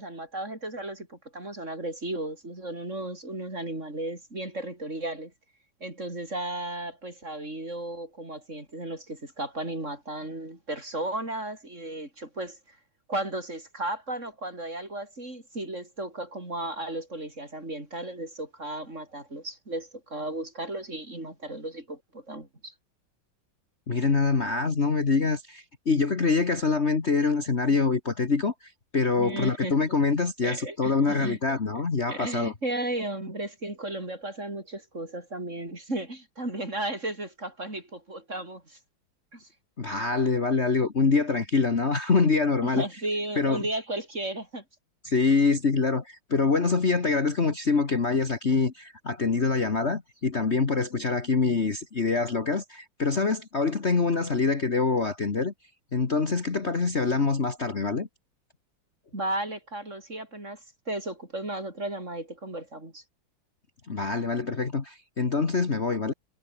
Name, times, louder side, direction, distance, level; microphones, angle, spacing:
voice 1, 0.0-5.3 5.8-12.8 13.1-22.7 29.2-29.8 30.4-31.4 32.1-38.8 39.3-39.5 42.6-44.6 59.1-63.0, right 1 dB, 35° right, 6.8 m, -35 dB
voice 2, 23.9-32.5 39.8-42.8 43.4-43.6 45.0-55.5 55.9-58.1 63.9-66.1, left 4 dB, 35° left, 1.9 m, -25 dB
omnidirectional pair, 2.2 m